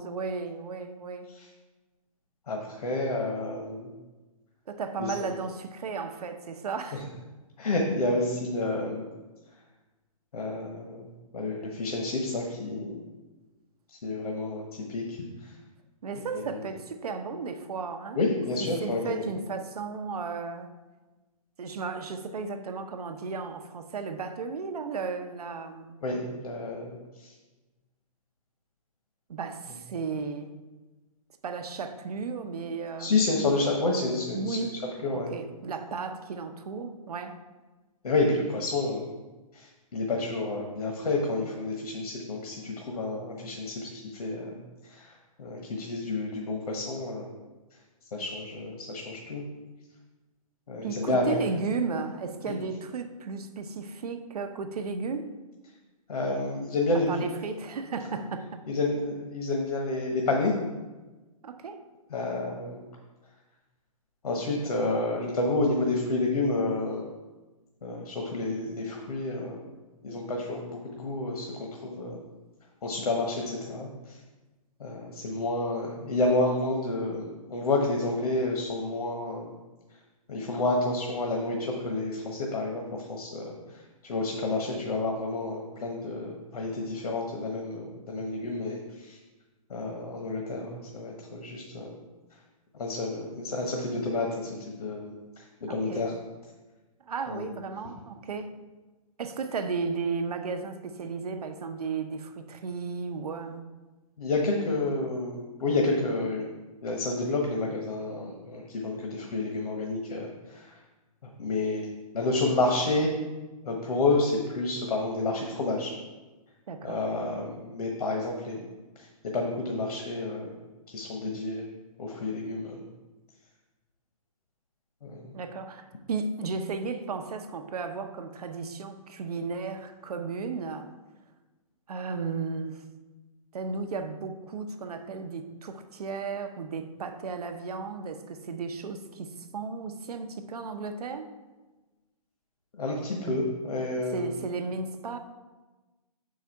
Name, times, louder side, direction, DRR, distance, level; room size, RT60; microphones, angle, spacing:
voice 1, 0.0-1.3 4.7-7.1 16.0-18.2 18.6-20.7 21.6-26.0 29.3-30.6 31.4-33.3 34.3-34.7 35.1-37.4 50.8-55.3 56.9-58.6 61.4-61.8 95.7-96.1 97.0-98.5 99.2-103.7 116.7-117.0 125.3-130.9 131.9-132.8 133.5-141.3 143.2-143.5 144.1-145.2, right 4 dB, 80° right, 8 dB, 0.8 m, -34 dB
voice 2, 2.5-3.9 5.0-5.3 7.6-9.1 10.3-13.0 14.0-15.5 16.3-16.6 18.1-19.2 26.0-27.3 33.0-34.6 35.0-35.3 38.0-39.1 39.5-47.3 48.1-49.4 50.7-51.4 56.1-57.2 58.7-60.5 62.1-62.8 64.2-67.1 67.8-69.7 70.0-72.2 72.8-74.2 74.8-79.5 80.3-89.2 89.7-92.0 92.7-96.1 97.3-97.5 104.2-106.5 106.8-110.8 111.2-111.9 112.1-113.1 113.6-115.9 116.8-118.7 119.0-120.5 120.9-121.7 122.0-122.8 125.0-125.4 142.7-144.3, left 2 dB, 85° left, 1 dB, 1.1 m, -30 dB
6.4 x 4.7 x 4.5 m, 1.2 s
hypercardioid pair, 175°, 19 cm